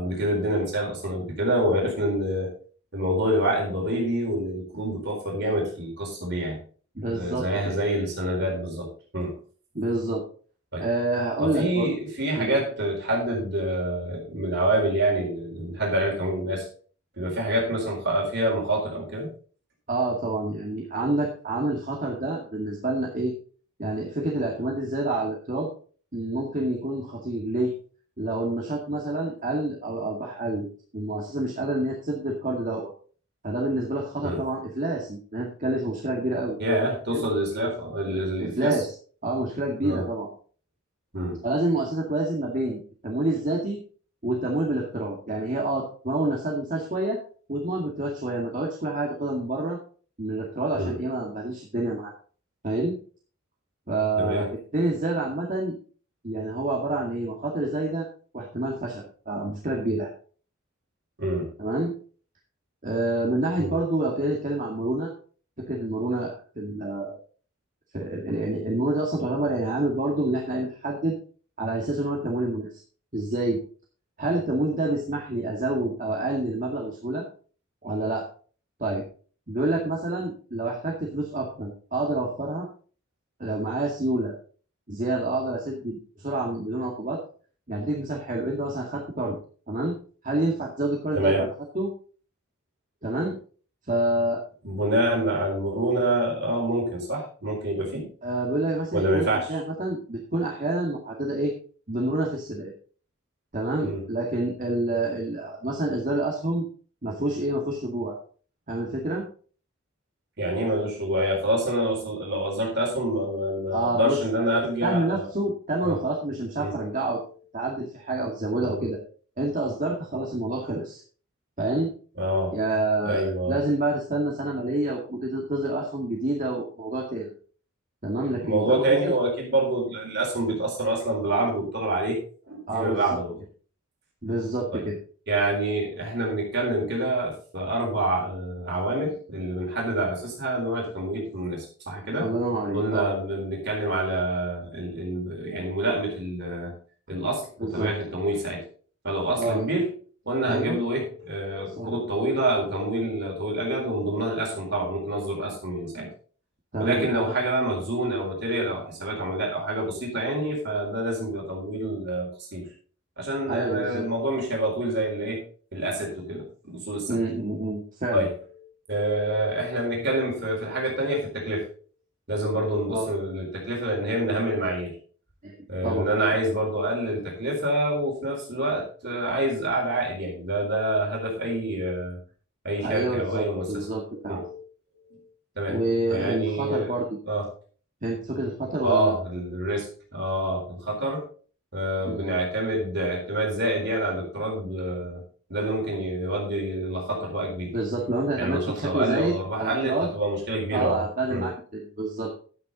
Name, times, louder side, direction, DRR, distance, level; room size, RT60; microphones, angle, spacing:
voice 1, 0.0-2.5 2.9-6.6 7.1-9.4 10.7-10.9 11.4-16.6 17.2-19.3 34.2-34.4 36.6-38.8 39.8-40.1 41.1-41.5 50.7-50.9 54.2-54.5 61.2-61.5 63.6-63.8 91.1-91.5 94.6-98.1 98.9-99.6 103.8-104.0 110.4-115.3 115.8-116.0 116.6-116.7 118.6-118.9 122.2-122.6 123.0-123.6 128.3-132.2 132.5-133.4 134.7-134.8 135.3-142.3 142.7-146.8 147.1-148.7 149.0-149.9 150.3-156.1 156.8-162.7 163.2-165.4 165.7-167.2 168.1-168.3 168.9-171.7 172.3-175.0 175.7-182.2 182.6-183.9 184.3-184.6 185.0-185.2 185.6-185.8 186.1-187.0 187.2-187.5 188.8-191.2 191.7-195.2 195.5-197.7 198.4-201.0 201.3-201.5, right 1 dB, 55° right, -1 dB, 4.4 m, -27 dB
voice 2, 6.9-7.7 9.7-10.2 10.8-11.9 12.4-12.5 19.9-23.3 23.8-25.7 26.1-27.7 28.2-30.7 30.9-32.9 33.4-36.6 37.1-37.2 38.4-38.9 39.2-40.3 41.4-43.8 44.2-47.2 47.5-49.8 50.2-52.1 52.6-53.0 53.9-55.8 56.2-58.1 58.3-60.1 61.6-61.9 62.8-65.1 65.6-67.2 67.9-71.2 71.6-72.8 73.1-73.6 74.2-77.3 77.8-78.3 78.8-79.0 79.5-82.7 83.4-84.3 84.9-87.2 87.7-89.4 89.7-89.9 90.2-91.9 93.0-93.4 93.9-94.4 98.2-101.5 101.9-102.7 103.5-106.7 107.0-108.2 108.7-109.3 113.7-114.2 114.8-117.2 117.5-119.0 119.4-121.0 121.6-121.9 122.5-127.3 128.0-129.1 132.7-133.0 134.2-135.0 142.2-143.1 147.6-147.9 149.4-149.6 150.5-150.8 151.8-151.9 156.7-157.3 163.5-164.1 167.1-168.3 172.9-173.1 175.4-175.6 175.8-176.1 182.8-184.4 185.7-187.1 188.0-189.2 192.0-192.3 197.7-199.3 199.6-200.1 200.7-202.3, right 2 dB, 40° right, -1 dB, 2.2 m, -28 dB
12.5 x 9.5 x 4.0 m, 0.41 s
head